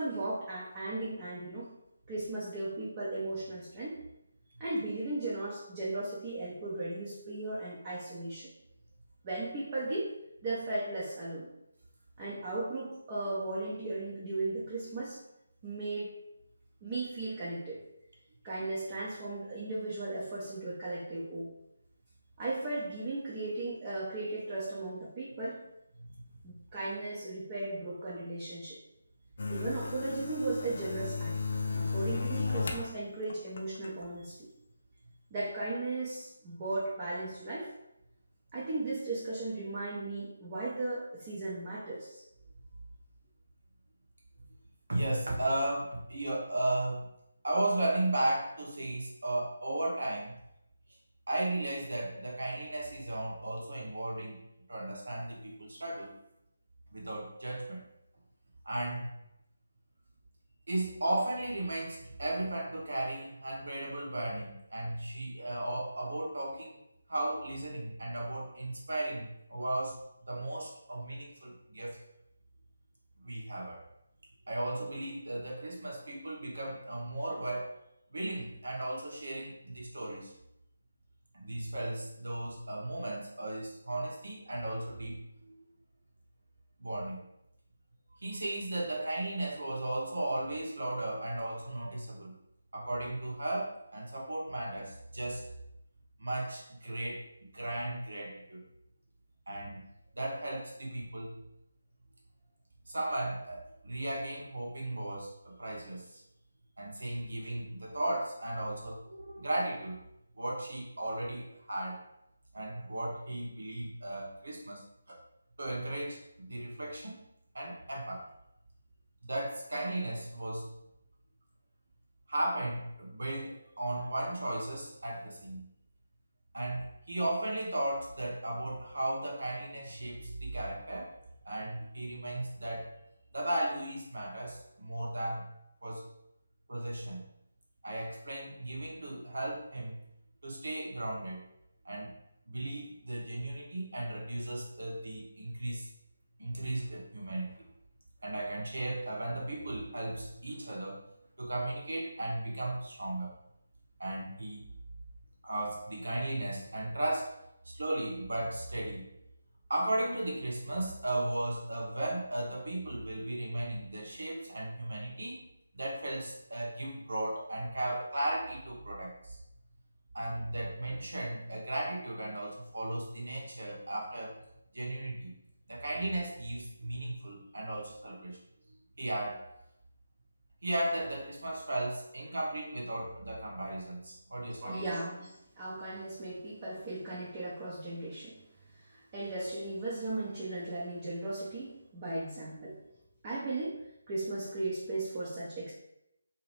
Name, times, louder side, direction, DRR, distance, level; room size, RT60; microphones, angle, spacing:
voice 1, 0.0-1.7 2.1-4.0 4.6-8.5 9.2-10.1 10.4-11.5 12.2-15.2 15.6-16.2 16.8-17.8 18.4-21.5 22.4-25.6 26.4-28.8 29.5-31.4 31.7-34.5 35.3-37.7 38.5-42.2 184.6-188.4 188.7-192.8 193.2-195.7, right 2 dB, 25° right, -7 dB, 0.7 m, -36 dB
sound 1, 29.4-32.9 33.3-34.0, left 4 dB, 50° left, 0.4 m, -34 dB
voice 2, 44.9-47.1 47.4-50.3 51.3-54.4 54.7-56.1 56.9-57.8 58.6-59.1 60.7-66.8 67.1-70.0 70.2-72.0 73.2-73.8 74.5-77.7 78.1-80.3 81.3-85.5 86.8-87.2 88.2-92.3 92.7-95.5 96.2-98.6 99.5-99.8 100.1-101.3 102.9-106.2 106.8-110.0 110.4-112.0 112.5-115.2 115.6-117.2 117.5-118.3 119.2-120.7 122.3-125.7 126.5-131.1 131.4-132.9 133.3-135.5 135.8-136.1 136.7-137.2 137.8-140.0 140.4-141.4 141.8-142.1 142.5-145.9 146.4-147.7 148.2-151.0 151.4-153.4 154.0-154.6 155.4-157.4 157.6-159.0 159.7-165.4 165.7-169.4 170.1-174.3 174.7-175.3 175.7-178.4 179.0-179.5 180.6-185.0, right 1 dB, 70° right, -2 dB, 1.1 m, -35 dB
2.9 x 2.8 x 3.0 m, 0.81 s
figure-of-eight pair, 155°, 0 cm